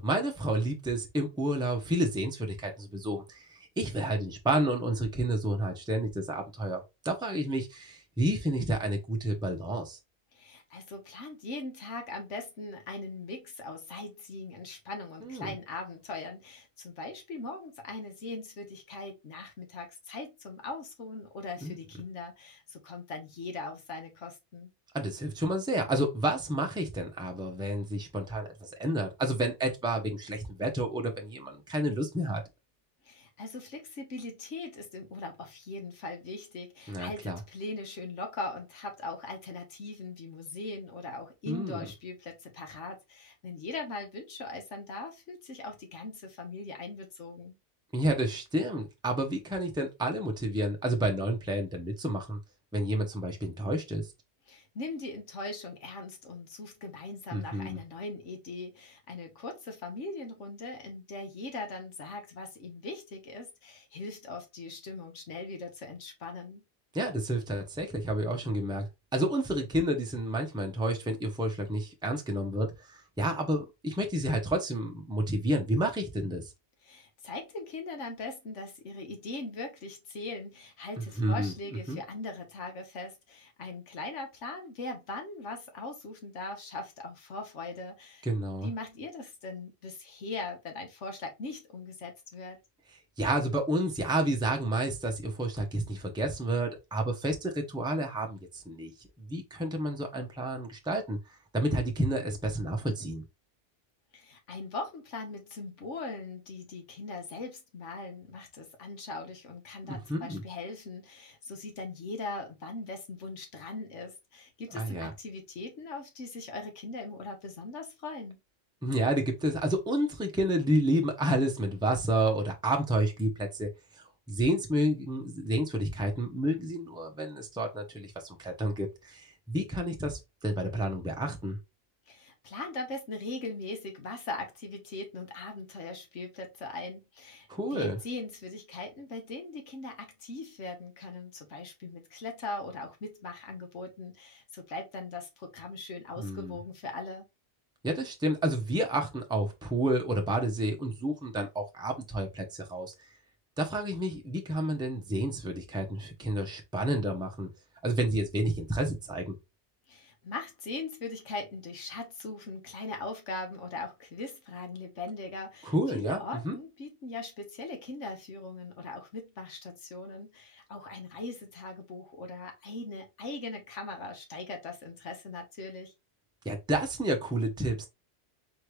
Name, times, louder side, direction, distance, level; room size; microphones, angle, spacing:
voice 1, 0.0-10.0 15.2-15.5 21.6-21.8 24.9-32.4 36.9-37.4 41.5-41.9 47.9-52.4 52.7-54.1 57.3-57.8 66.9-76.5 81.0-81.5 81.9-82.0 88.2-88.7 93.2-98.9 99.2-103.2 109.8-110.4 114.7-115.1 118.8-123.7 123.9-131.6 137.5-138.0 146.2-146.5 147.8-152.9 153.6-157.5 157.8-159.3 165.6-166.5 176.4-177.9, right 1 dB, 5° right, 0.7 m, -30 dB
voice 2, 10.3-24.7 33.0-47.5 54.5-66.6 76.8-88.3 88.6-92.6 104.1-118.4 132.1-147.3 159.9-175.9, left 3 dB, 80° left, 1.5 m, -40 dB
4.3 x 3.2 x 3.1 m
omnidirectional pair, 1.2 m